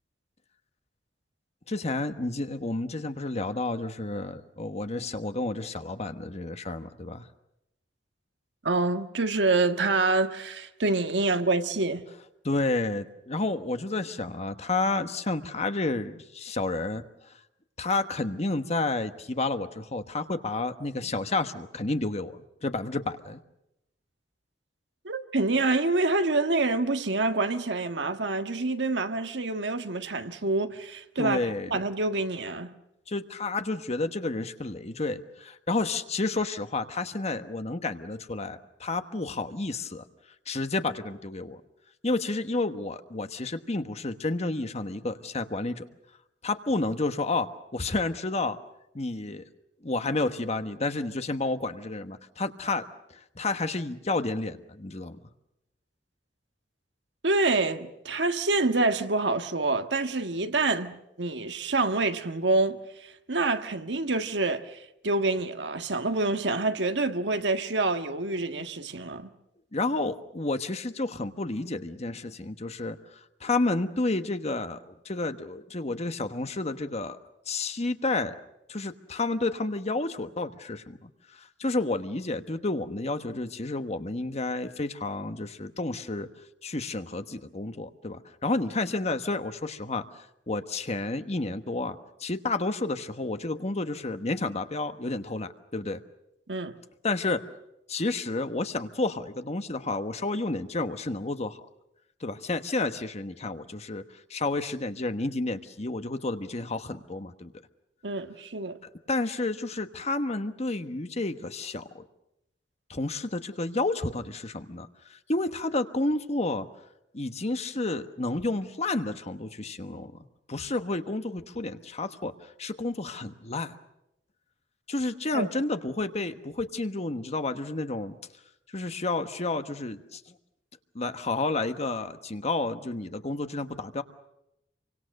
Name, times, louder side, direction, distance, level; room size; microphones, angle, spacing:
voice 1, 1.7-7.2 12.4-17.0 17.8-23.4 31.2-31.7 33.1-40.0 40.5-41.6 42.0-45.8 46.4-48.6 48.9-49.4 49.8-52.8 53.4-55.2 69.7-73.0 73.4-77.2 77.5-78.4 78.7-81.1 81.4-86.3 86.6-90.0 90.5-96.0 97.0-97.4 97.9-101.6 102.2-104.0 104.3-107.5 109.1-112.0 112.9-116.7 117.1-120.1 120.5-123.8 124.9-128.2 128.7-130.2 130.9-134.0, left 2 dB, 40° left, 1.3 m, -30 dB
voice 2, 8.6-12.0 25.0-32.7 57.2-69.3 96.5-96.8 108.0-108.8 125.3-125.5, right 3 dB, 80° right, 1.5 m, -27 dB
28.5 x 24.5 x 6.6 m
head